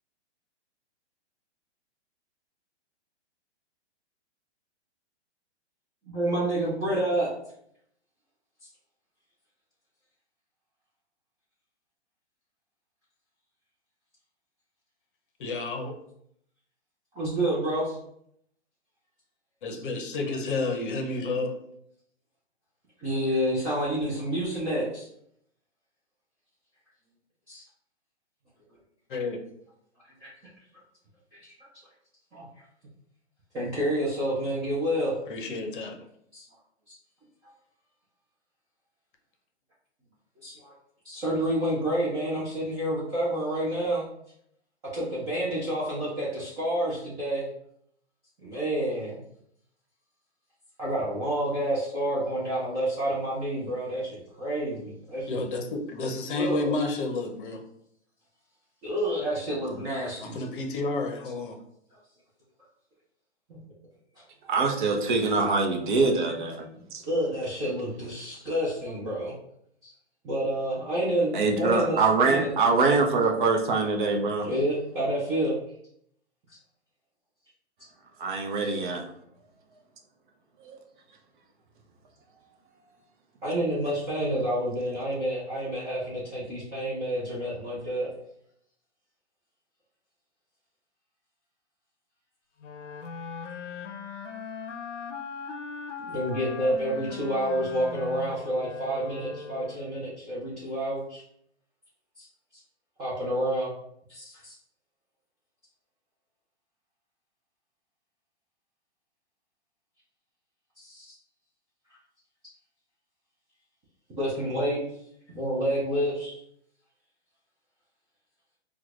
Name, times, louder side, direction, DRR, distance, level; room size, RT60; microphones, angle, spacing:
voice 1, 6.1-7.4 17.2-18.0 23.0-25.1 27.5-27.6 30.2-30.3 31.3-31.5 32.3-32.5 33.5-35.1 36.3-36.5 36.9-37.0 40.4-40.7 41.0-44.1 44.9-47.5 48.4-49.2 50.8-54.0 54.4-55.5 56.3-56.7 58.8-60.4 63.5-63.6 67.1-69.4 69.8-69.9 70.2-72.0 72.3-72.5 72.8-72.9 74.4-75.6 76.5-76.6 83.4-88.1 96.0-101.2 102.2-102.3 103.0-103.8 104.1-104.6 110.8-111.1 114.2-114.8 115.3-116.3, right 1 dB, 10° right, -9 dB, 0.4 m, -29 dB
voice 2, 15.4-16.0 19.6-21.5 29.1-29.4 35.3-36.0 55.3-57.6 60.2-61.6, left 3 dB, 45° left, 3 dB, 0.7 m, -30 dB
voice 3, 64.4-67.0 71.3-74.5 78.2-79.1 80.6-80.8, right 4 dB, 45° right, 2 dB, 0.6 m, -24 dB
sound 1, 92.6-100.1, left 5 dB, 90° left, 0.6 m, -39 dB
4.3 x 2.3 x 2.4 m, 0.71 s
hypercardioid pair, 130°, 35 cm